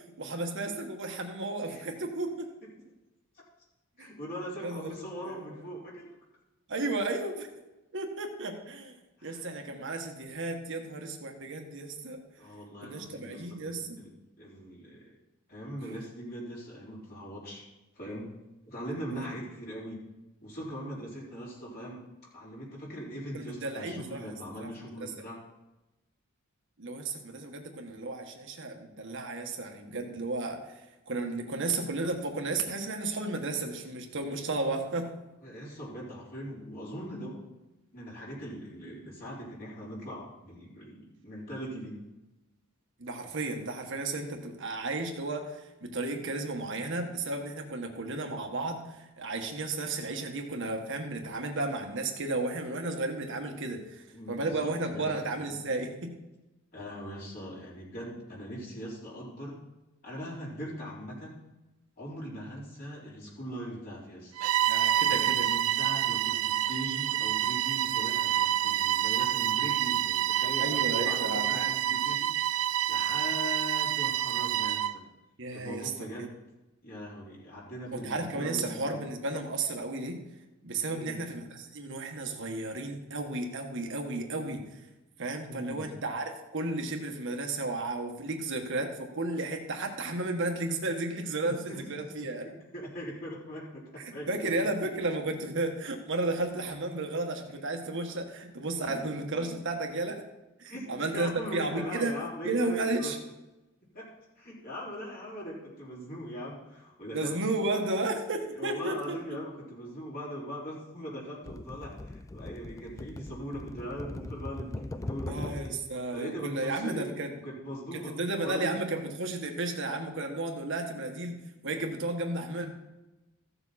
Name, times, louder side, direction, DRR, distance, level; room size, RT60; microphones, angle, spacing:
voice 1, 0.2-2.5 4.6-4.9 5.2-5.4 6.7-7.5 7.9-8.9 9.2-12.2 12.8-14.0 23.3-24.3 24.6-25.1 26.8-30.8 31.1-35.1 43.0-56.1 64.7-65.5 70.6-71.7 75.4-76.1 77.9-80.2 80.6-84.6 85.2-92.4 94.3-100.2 100.6-102.1 102.4-103.2 107.1-109.4 115.3-117.3 117.9-121.3 121.6-122.7, right 2 dB, 60° right, 4 dB, 1.5 m, -33 dB
voice 2, 4.0-6.1 9.2-9.5 12.4-14.1 14.4-15.1 15.5-17.6 17.9-18.3 18.7-20.0 20.4-22.0 22.3-25.4 35.4-37.4 37.9-42.0 54.1-55.6 56.7-59.6 60.0-61.4 62.0-64.4 65.1-75.0 75.5-76.4 76.8-79.0 80.9-81.2 85.5-85.9 91.4-91.8 92.2-92.3 92.7-94.3 98.8-99.0 100.7-103.1 103.9-104.1 104.4-107.4 108.5-115.8 116.1-117.1 117.4-118.8, equal, 45° left, -6 dB, 3.9 m, -41 dB
Bowed string instrument, 64.4-75.0, right 11 dB, 80° right, 0.5 m, -28 dB
Tray Lid Rumbling, 111.4-115.9 117.0-117.1, left 2 dB, 15° left, 0.4 m, -40 dB
15.5 x 7.1 x 4.2 m, 1.0 s
head